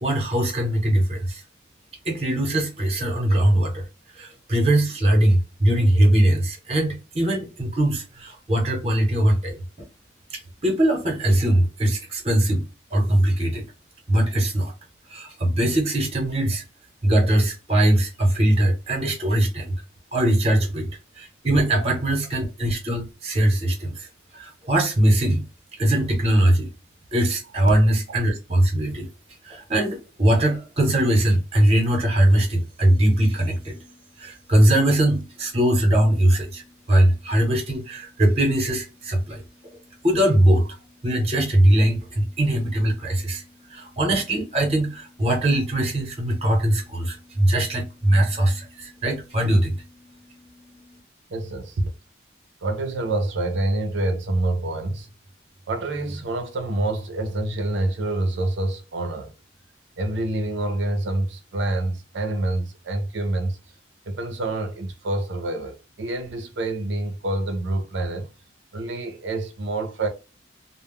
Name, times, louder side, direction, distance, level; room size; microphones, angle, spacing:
voice 1, 0.0-1.4 2.0-3.9 4.1-9.9 10.3-12.6 12.9-13.6 14.1-14.7 15.1-16.6 17.0-19.7 20.1-20.9 21.2-24.1 24.3-25.5 25.7-26.7 27.1-29.1 29.4-51.0, right 1 dB, 35° right, 0.8 m, -21 dB
voice 2, 51.3-51.9 52.6-55.1 55.7-59.3 60.0-63.6 64.1-68.3 68.7-70.1, right 2 dB, 80° right, 0.5 m, -27 dB
2.2 x 2.0 x 3.4 m
head